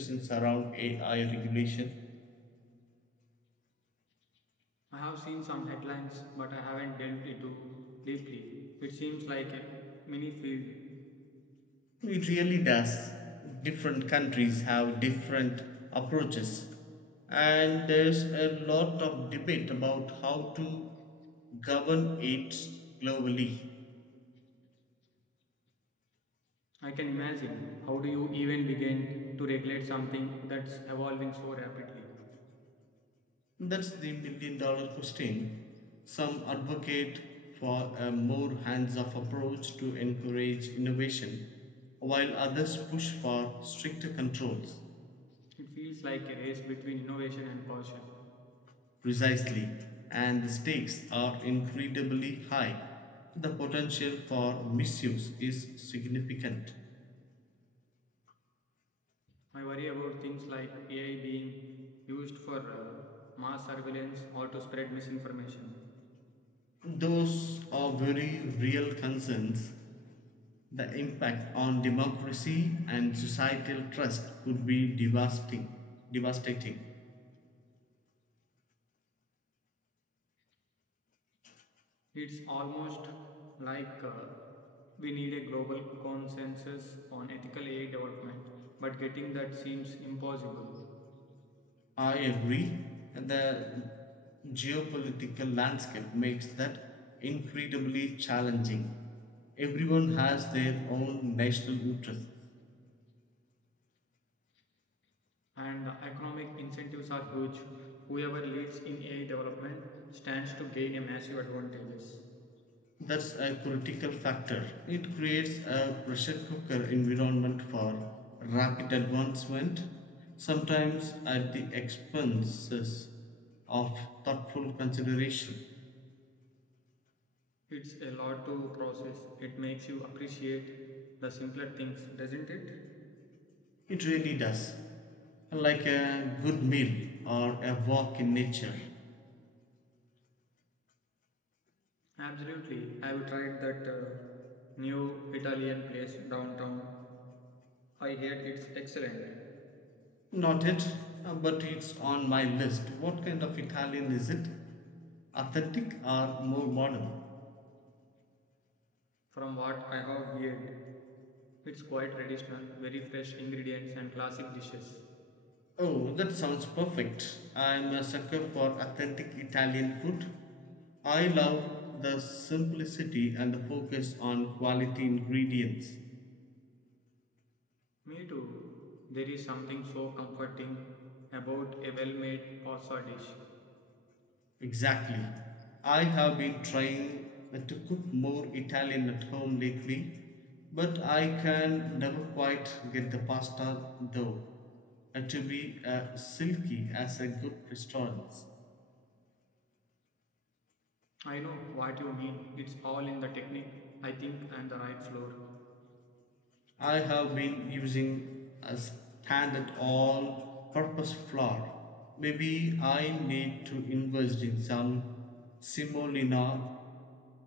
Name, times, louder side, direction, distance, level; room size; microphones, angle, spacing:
voice 1, 0.0-2.0 12.0-13.2 13.4-16.7 17.3-21.0 21.5-23.7 33.6-35.6 36.1-41.5 42.0-44.8 49.0-52.9 53.4-56.7 66.8-69.8 70.7-75.8 76.1-76.8 81.4-81.5 92.0-93.9 94.4-96.9 97.2-99.0 99.6-102.3 113.0-119.9 120.4-123.1 123.7-125.6 133.9-134.8 135.5-138.9 150.3-154.6 155.3-157.2 165.8-170.4 171.0-175.9 184.6-185.4 185.8-190.2 190.7-194.5 195.1-198.4 206.8-211.8 212.2-215.1 215.6-216.7, left 3 dB, 45° left, 0.6 m, -32 dB
voice 2, 4.9-7.7 8.0-8.5 8.8-9.6 10.1-10.7 26.8-29.1 29.4-32.1 45.6-48.1 59.5-61.6 62.1-62.9 63.4-65.7 82.1-83.1 83.6-84.3 85.0-88.4 88.8-90.7 105.6-109.8 110.2-112.2 127.7-130.6 131.2-132.8 142.2-144.2 144.8-146.9 148.0-149.2 159.3-160.6 161.6-165.0 178.1-178.6 179.1-180.8 181.3-183.3 201.2-203.7 204.0-205.3, left 2 dB, 80° left, 2.4 m, -39 dB
30.0 x 21.5 x 7.7 m
head